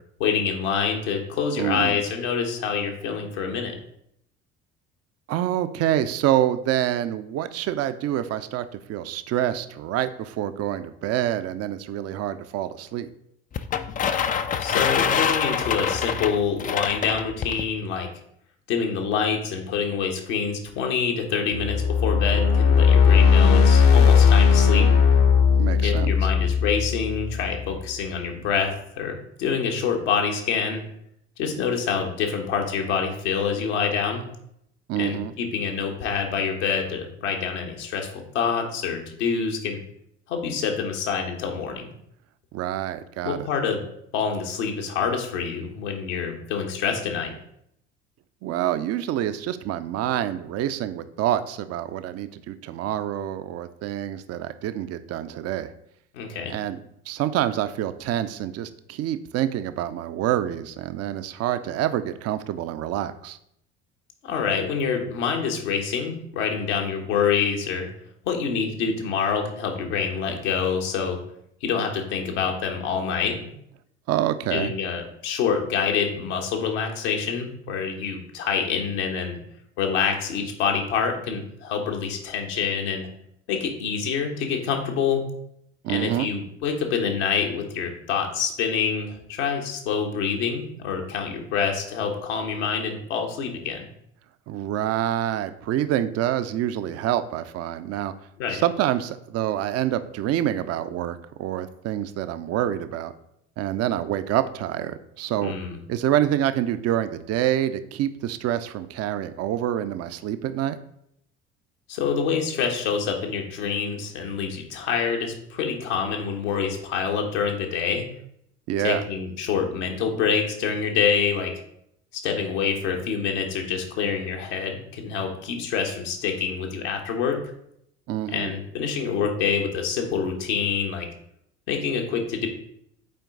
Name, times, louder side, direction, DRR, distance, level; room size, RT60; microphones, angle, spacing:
voice 1, 0.2-3.7 14.6-18.1 18.7-25.0 25.8-30.8 31.4-34.2 35.0-39.8 40.3-41.9 43.2-43.8 44.1-47.3 56.1-56.5 64.2-67.9 68.2-71.2 71.6-73.5 74.5-79.4 79.8-83.1 83.5-85.2 85.9-93.9 98.4-98.6 105.4-105.8 111.9-118.0 118.8-121.5 122.1-127.4 128.3-131.1 131.7-132.5, left 6 dB, 70° left, 2 dB, 1.3 m, -26 dB
voice 2, 1.5-2.0 5.3-13.1 25.6-26.1 34.9-35.3 42.5-43.5 48.4-55.7 56.5-56.8 57.1-63.4 74.1-74.7 85.8-86.3 94.5-98.1 98.5-103.1 103.6-105.5 105.9-110.8 118.7-119.0 128.1-128.5, right 12 dB, 40° right, 11 dB, 0.6 m, -27 dB
sound 1, 13.5-17.7, left 7 dB, 25° left, 0.4 m, -25 dB
sound 2, 21.5-27.7, left 6 dB, 50° left, 1.0 m, -17 dB
7.7 x 4.5 x 3.8 m, 0.74 s
figure-of-eight pair, 60°, 37 cm